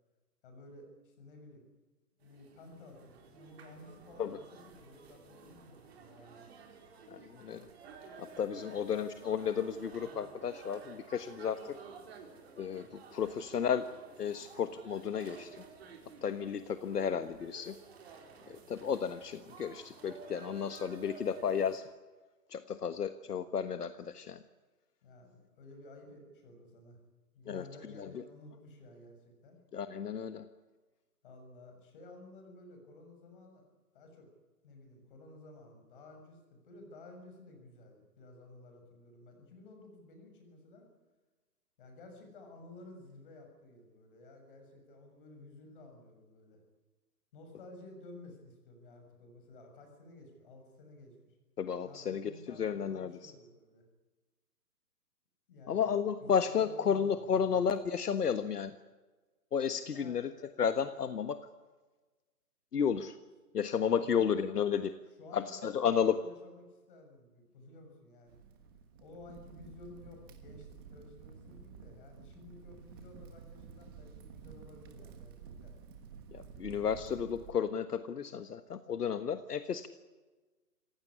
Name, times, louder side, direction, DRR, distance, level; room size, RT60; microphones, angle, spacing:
voice 1, 0.4-1.6 2.2-6.5 8.7-9.0 25.0-27.0 27.3-29.6 31.2-33.7 33.9-34.3 34.6-40.9 41.8-46.6 47.3-51.4 51.8-53.8 55.5-57.7 59.9-60.2 64.0-64.3 65.2-68.4 69.0-75.7, left 2 dB, 30° left, 4 dB, 6.7 m, -54 dB
sound 1, 2.2-21.8, right 5 dB, 40° right, 4.7 m, -53 dB
voice 2, 7.1-7.7 8.2-11.8 12.6-13.9 14.2-15.6 16.2-17.7 18.5-21.8 22.5-24.4 27.5-27.6 28.0-28.1 29.7-30.5 51.6-53.3 55.7-58.7 59.5-60.3 60.6-61.4 62.7-63.2 63.5-64.9 65.3-66.2 76.3-79.9, left 7 dB, 70° left, 11 dB, 1.5 m, -33 dB
Crackle, 68.3-77.5, right 6 dB, 15° right, 1.3 m, -51 dB
27.0 x 16.0 x 9.9 m, 1.3 s
hypercardioid pair, 165°, 48 cm